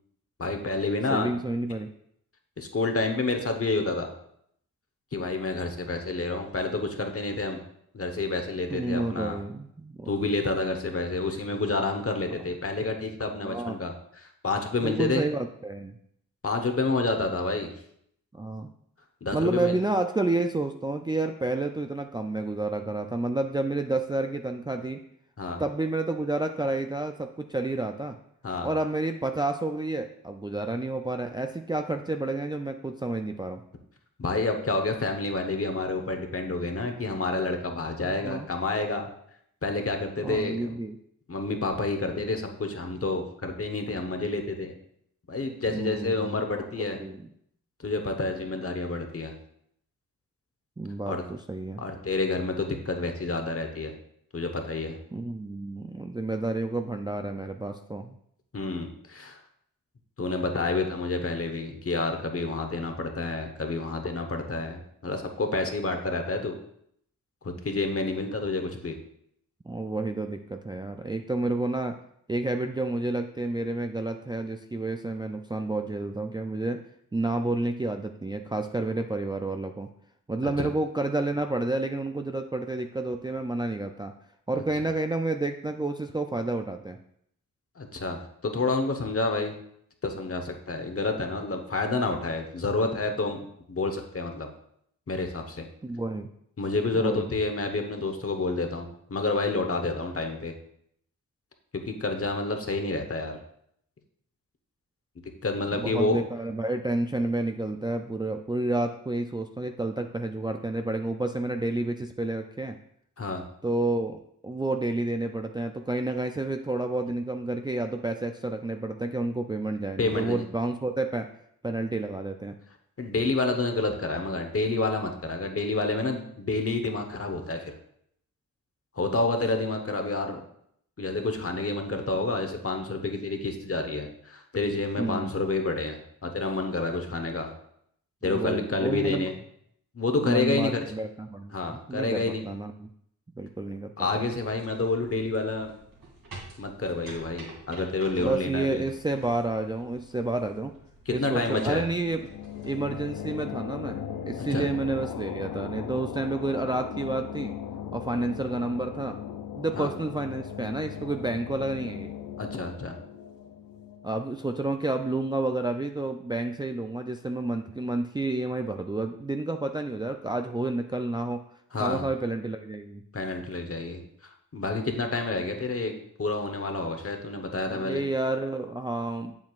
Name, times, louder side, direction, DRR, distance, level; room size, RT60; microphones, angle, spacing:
voice 1, 0.4-1.3 2.6-4.1 5.1-7.6 7.9-9.4 10.1-13.9 14.2-15.2 16.4-17.7 19.2-19.8 25.4-25.6 28.4-28.7 34.2-39.1 39.6-40.8 41.3-44.7 45.3-47.0 47.8-49.3 51.1-51.2 51.8-53.9 54.3-55.0 58.5-59.4 60.2-66.5 67.4-69.0 80.6-80.7 87.8-89.5 90.0-93.4 93.7-94.5 95.1-95.7 96.6-100.5 101.7-103.4 105.4-106.2 113.2-113.4 120.0-120.4 123.0-127.7 129.0-130.4 131.0-137.5 138.2-139.4 139.9-140.8 141.5-142.4 144.0-145.7 146.6-148.8 151.1-151.8 154.4-154.7 159.7-159.9 162.4-163.0 171.7-172.0 173.1-174.0 174.5-175.9 176.2-178.0, left 3 dB, 45° left, 5 dB, 1.0 m, -29 dB
voice 2, 1.1-1.9 8.7-10.1 12.3-12.4 13.4-13.8 14.8-16.0 18.3-18.7 19.3-25.0 25.6-28.2 28.6-33.6 38.0-38.5 40.2-41.0 45.7-46.7 47.0-47.2 50.8-51.8 55.1-58.2 69.7-72.0 72.3-76.8 77.1-79.9 80.3-84.1 84.5-87.0 95.8-96.3 96.9-97.3 105.7-112.8 113.6-121.3 121.6-122.6 135.0-135.3 138.2-139.3 140.2-142.9 143.4-143.9 148.2-150.7 151.1-152.2 152.6-157.5 157.9-159.2 159.6-162.1 164.0-171.4 171.8-173.0 177.7-179.3, right 2 dB, 15° right, 5 dB, 0.4 m, -30 dB
Bag Sealing Machine, 144.4-153.2, right 2 dB, 80° right, 2.6 m, -49 dB
sound 1, 151.9-165.3, left 8 dB, 85° left, 0.5 m, -38 dB
7.8 x 7.3 x 2.5 m, 0.70 s
wide cardioid pair, 85°, 34 cm